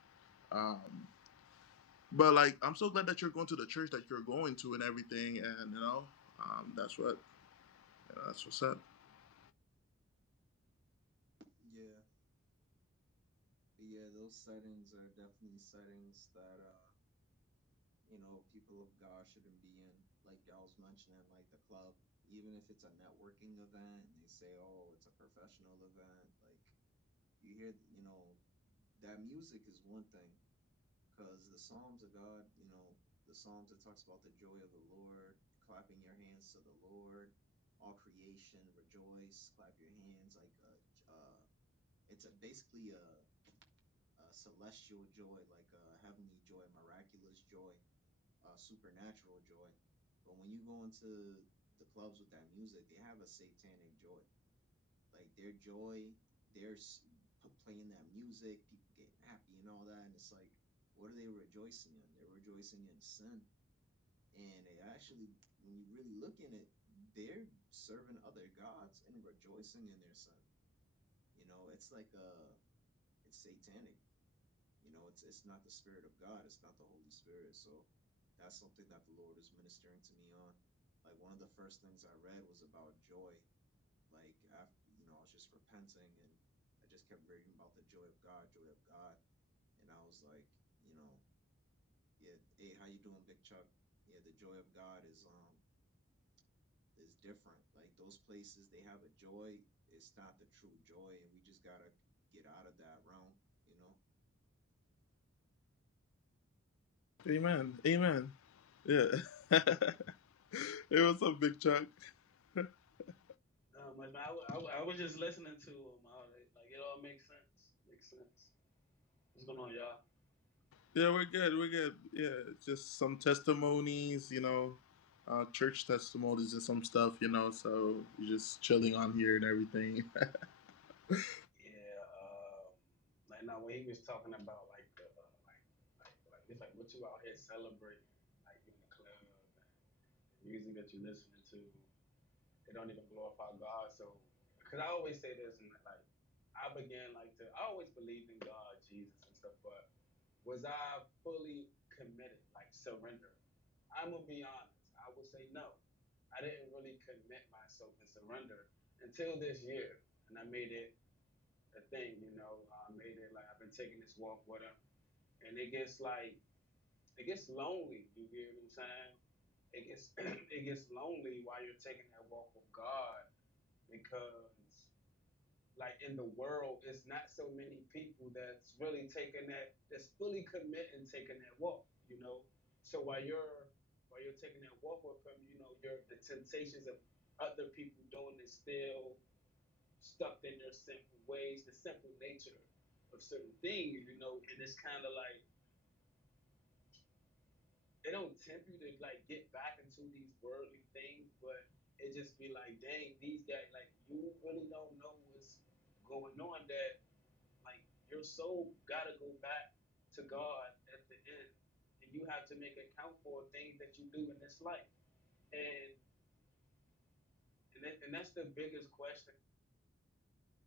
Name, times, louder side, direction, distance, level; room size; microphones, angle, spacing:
voice 1, 0.5-1.1 2.1-6.1 6.4-7.2 8.1-8.8 107.2-108.3 108.8-110.0 110.5-112.1 112.5-112.7 120.9-124.8 125.3-130.3 131.1-131.4, left 7 dB, 85° left, 0.4 m, -35 dB
voice 2, 11.6-12.0 13.8-16.9 18.0-21.9 22.3-26.6 27.4-28.4 28.9-30.4 31.1-32.9 33.3-37.3 37.8-41.4 42.1-43.6 44.2-47.8 48.4-49.7 50.2-51.5 51.7-54.3 55.1-56.2 56.5-60.5 60.9-63.4 64.3-70.4 71.3-72.6 73.2-74.0 74.8-77.8 78.4-80.5 81.0-83.4 84.1-86.4 86.8-89.2 89.8-90.4 90.8-91.2 92.2-93.7 94.0-95.6 97.0-101.9 102.3-103.4 103.6-104.0, right 1 dB, 55° right, 1.7 m, -59 dB
voice 3, 113.7-118.5 119.3-120.0 131.6-132.7 133.3-135.6 136.0-138.0 138.5-139.5 140.4-141.9 142.6-144.3 144.6-146.0 146.5-149.3 149.6-149.8 150.4-151.6 151.9-153.3 153.9-154.7 154.9-155.7 156.3-158.6 159.0-160.0 160.3-160.9 161.7-164.7 165.4-166.3 167.2-169.2 169.7-172.4 172.7-173.2 173.9-174.9 175.8-181.8 182.1-182.4 182.8-183.6 184.1-186.9 187.4-189.1 190.0-192.6 193.2-195.4 198.0-201.6 202.0-205.6 206.0-207.0 207.6-207.8 208.1-209.6 210.1-211.0 211.2-211.5 212.0-214.8 215.5-215.9 217.7-219.3, left 1 dB, 10° left, 2.5 m, -49 dB
11.0 x 6.1 x 2.3 m
head